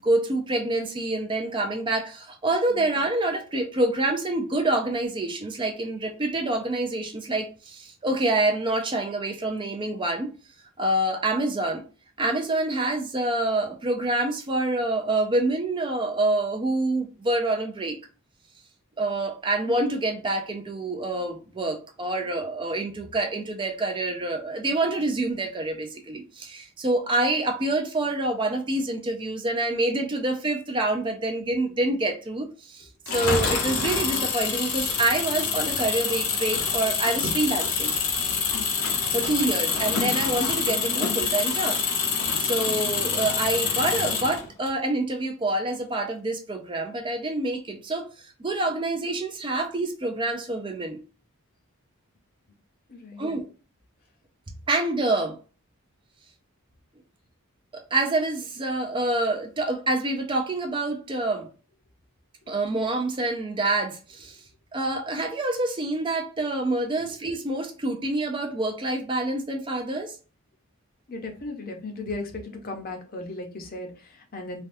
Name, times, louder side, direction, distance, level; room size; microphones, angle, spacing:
voice 1, 0.0-10.3 10.8-11.8 12.2-18.0 19.0-38.0 39.1-41.8 42.4-48.1 48.4-51.0 53.2-53.5 54.7-55.4 57.7-61.5 62.5-64.4 64.7-70.2, right 2 dB, 20° right, 0.4 m, -27 dB
Engine, 33.1-44.7, left 5 dB, 75° left, 0.8 m, -26 dB
voice 2, 52.9-53.2 67.0-67.1 71.1-74.6, left 2 dB, 40° left, 0.7 m, -36 dB
3.4 x 2.2 x 2.6 m
head